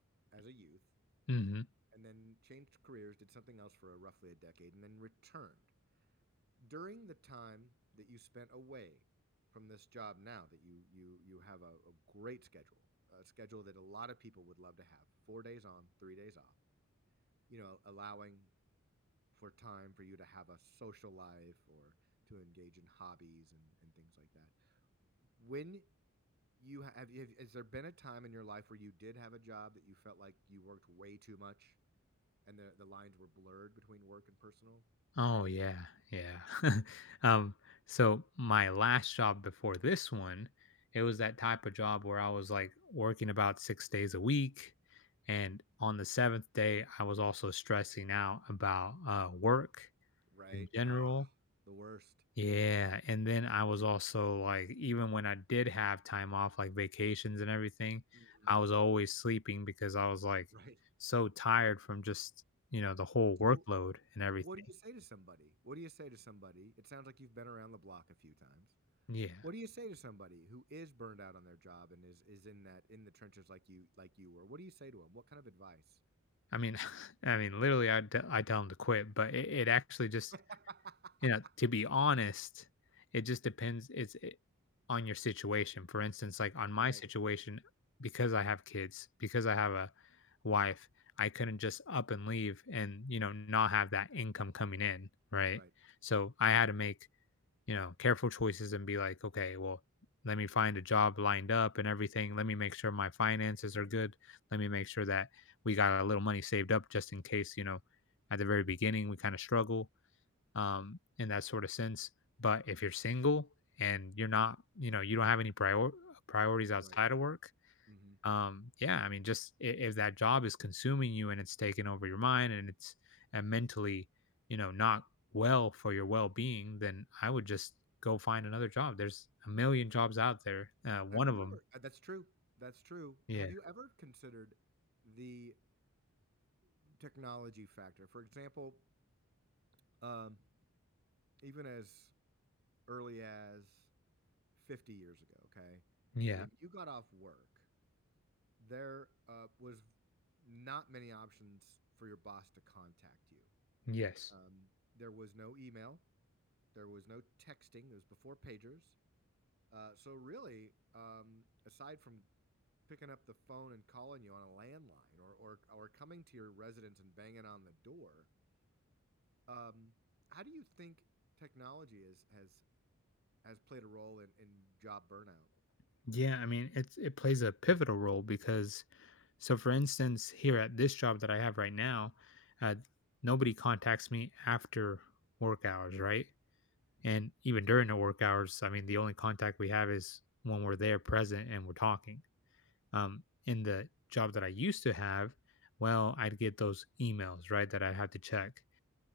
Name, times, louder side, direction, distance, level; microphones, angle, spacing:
voice 1, 0.3-0.8 1.9-5.6 6.6-9.0 9.5-12.7 13.1-16.5 17.5-18.5 19.3-21.9 22.3-24.8 25.4-25.9 26.6-31.7 32.5-34.8 50.3-51.3 51.7-52.1 58.1-58.5 60.5-60.8 63.4-63.6 64.4-68.7 69.4-76.0 80.3-81.5 86.7-87.0 95.5-95.7 103.7-103.9 116.8-117.0 117.9-118.2 131.1-132.3 132.6-134.6 135.0-135.6 136.8-138.8 140.0-140.4 141.4-142.1 142.9-143.9 144.6-145.8 146.3-147.5 148.6-149.9 150.4-153.5 154.3-154.7 154.9-156.0 156.7-158.9 159.7-162.3 162.9-168.3 169.5-169.9 170.3-171.0 171.4-172.6 173.4-175.5, right 3 dB, 50° right, 7.4 m, -52 dB
voice 2, 1.3-1.7 35.2-40.5 40.9-44.7 45.3-49.9 50.5-51.3 52.4-58.0 58.5-60.5 61.0-62.3 62.7-64.4 69.1-69.4 76.5-80.3 81.2-82.6 83.1-84.3 84.9-87.6 88.0-89.9 90.4-90.9 91.2-95.6 96.0-96.9 97.7-99.8 100.2-105.3 105.6-107.8 108.3-109.9 110.5-112.1 112.4-113.5 113.8-117.4 118.2-122.9 123.3-124.0 124.5-125.0 125.3-127.7 128.0-131.6 133.3-133.5 146.1-146.5 153.9-154.3 176.1-179.1 179.4-182.1 182.6-182.8 183.2-185.0 185.4-186.3 187.0-190.2 190.4-192.2 192.9-195.3 195.8-198.5, left 4 dB, 60° left, 1.1 m, -34 dB
head